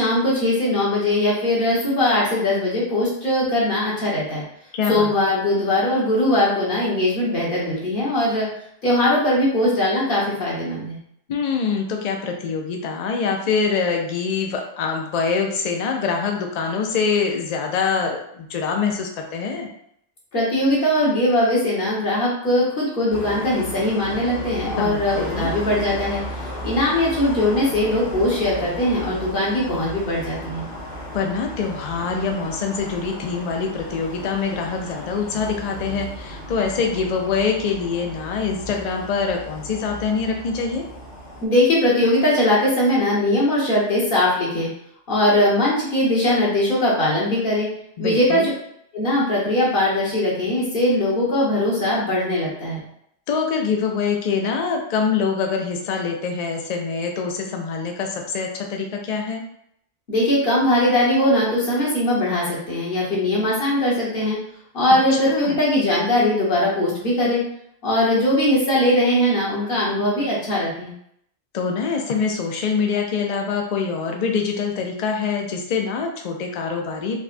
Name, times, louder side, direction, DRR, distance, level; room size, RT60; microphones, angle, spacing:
voice 1, 0.0-4.4 4.9-8.5 8.8-11.0 20.3-26.2 26.6-30.7 41.4-44.7 45.1-47.7 48.0-48.4 48.9-52.8 60.1-64.4 64.7-67.4 67.8-70.9, left 1 dB, 45° left, -6 dB, 1.3 m, -20 dB
voice 2, 4.7-5.1 11.3-19.7 24.8-25.6 31.1-40.8 48.0-48.5 53.3-59.4 65.1-65.6 71.5-77.2, left 5 dB, 85° left, 2 dB, 0.3 m, -24 dB
sound 1, 23.1-41.4, equal, 70° left, 1.1 m, -35 dB
4.1 x 2.3 x 2.5 m, 0.72 s
omnidirectional pair, 1.3 m